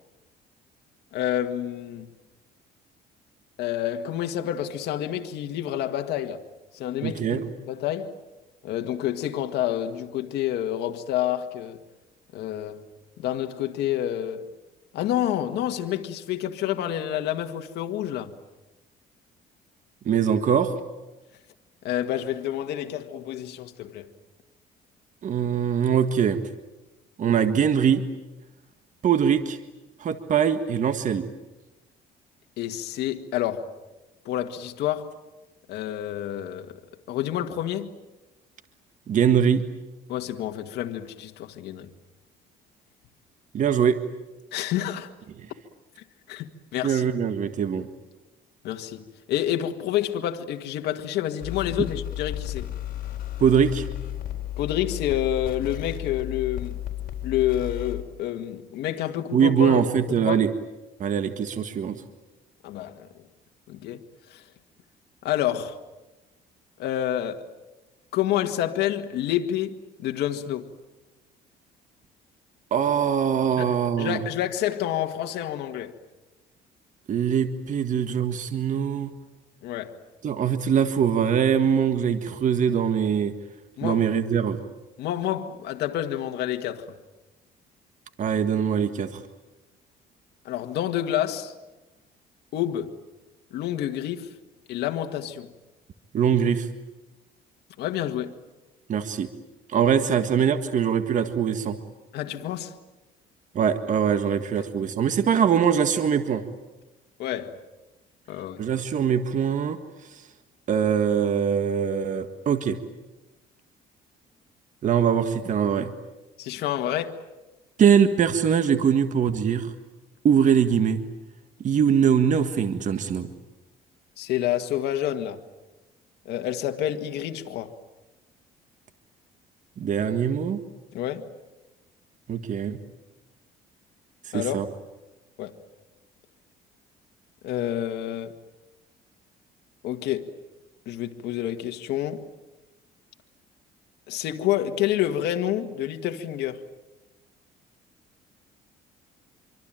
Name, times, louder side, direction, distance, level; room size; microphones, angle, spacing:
voice 1, 1.1-2.1 3.6-6.4 6.7-8.2 8.6-11.8 12.3-12.8 13.2-14.4 14.9-18.3 21.8-24.1 32.6-33.7 34.2-35.2 35.7-36.8 37.1-37.9 40.1-41.9 44.5-45.1 46.3-46.5 46.7-47.0 48.6-52.7 54.6-56.8 57.2-60.4 62.6-63.1 63.7-64.4 65.2-65.8 66.8-67.4 68.1-70.7 73.6-75.9 79.6-80.0 83.8-84.1 85.0-86.9 90.4-91.5 92.5-93.0 93.5-94.3 94.7-95.5 97.8-98.4 102.1-102.7 107.2-107.6 108.3-108.6 116.4-117.2 124.2-125.4 126.2-127.7 130.9-131.3 134.3-134.6 135.4-135.6 137.4-138.3 139.8-140.3 140.8-142.2 144.1-146.6, left 11 dB, 80° left, 1.8 m, -28 dB
voice 2, 7.0-7.4 20.0-20.7 25.2-26.4 27.2-28.0 29.0-29.6 30.0-31.3 39.1-39.6 43.5-44.0 46.8-47.9 53.4-53.9 59.3-60.5 61.0-62.0 72.7-74.2 77.1-79.1 80.2-83.3 83.8-84.6 88.2-89.2 96.1-96.7 98.9-99.3 99.7-101.8 103.5-106.5 108.6-109.8 110.1-110.2 110.7-112.8 114.8-115.9 117.8-119.7 120.2-121.0 121.6-123.3 129.8-130.6 132.3-132.8 134.3-134.6, right 7 dB, 50° right, 1.6 m, -22 dB
sound 1, 51.4-58.0, left 13 dB, 60° left, 4.8 m, -33 dB
26.0 x 25.0 x 9.0 m
cardioid pair, 110°, 17 cm